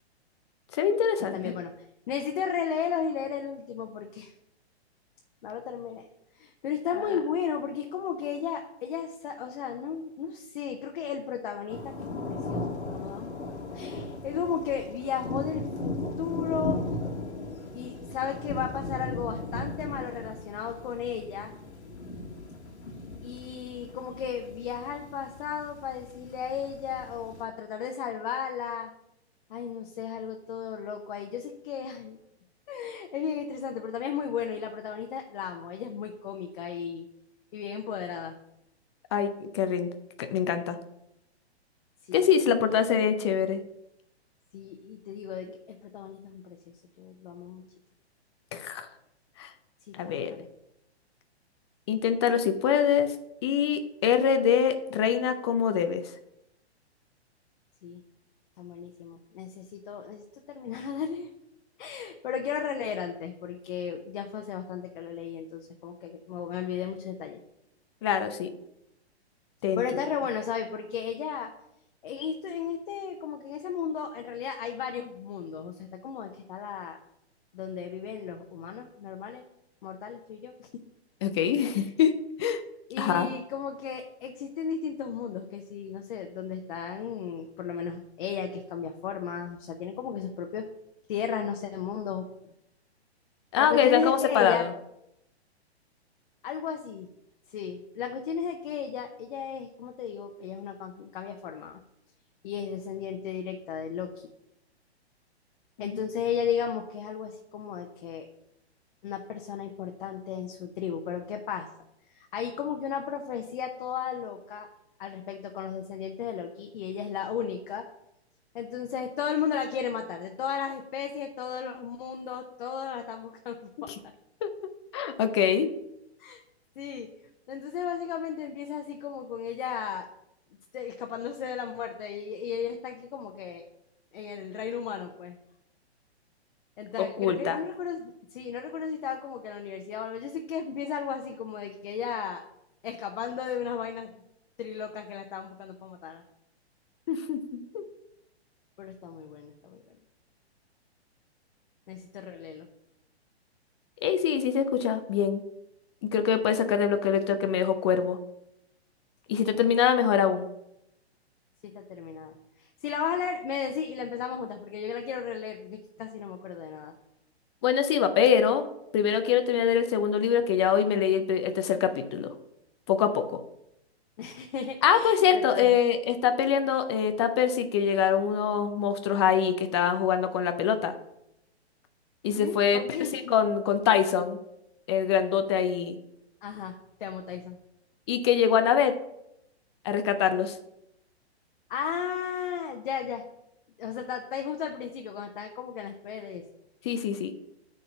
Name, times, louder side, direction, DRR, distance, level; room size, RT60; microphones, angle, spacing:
voice 1, 0.7-1.5 39.1-39.9 40.2-40.8 42.1-43.6 48.5-48.9 49.4-49.5 49.9-50.3 51.9-53.1 53.4-56.0 68.0-68.5 69.6-69.8 81.2-82.1 82.4-82.6 83.0-83.3 93.5-94.7 105.8-106.0 123.9-124.0 124.4-124.5 124.9-125.7 137.0-137.6 147.1-147.8 154.0-155.4 156.1-158.2 159.3-160.5 167.6-168.6 168.9-172.3 172.9-173.4 174.8-180.9 182.2-182.8 183.1-184.4 184.9-186.0 188.1-188.9 189.8-190.6 196.8-197.3, left 8 dB, 25° left, 9 dB, 0.4 m, -24 dB
voice 2, 1.3-1.7 2.1-4.3 5.4-6.1 6.3-13.3 13.7-16.8 17.7-21.5 23.2-28.9 29.5-32.2 32.7-37.1 37.5-38.4 42.1-42.3 42.7-42.8 44.5-46.6 47.0-47.6 49.9-50.5 57.8-58.0 58.6-61.3 61.8-67.4 69.8-71.5 72.0-77.0 77.5-79.4 79.8-80.7 81.6-81.8 82.9-90.7 91.1-92.3 93.6-94.7 96.4-97.1 97.5-101.8 102.4-104.3 105.8-108.3 109.0-111.7 112.1-114.7 115.0-117.9 118.5-123.9 126.2-126.4 126.8-127.1 127.5-130.1 130.7-133.6 134.1-135.4 136.8-142.4 142.8-144.1 144.6-146.2 148.8-149.8 151.9-152.7 161.6-166.9 174.2-175.8 182.4-183.3 186.4-187.6 191.7-193.2 193.8-196.4, left 7 dB, 50° left, 4 dB, 0.8 m, -34 dB
sound 1, 11.7-27.4, left 2 dB, 85° left, 1.5 m, -37 dB
9.3 x 3.8 x 5.9 m, 0.82 s
hypercardioid pair, 125°, 33 cm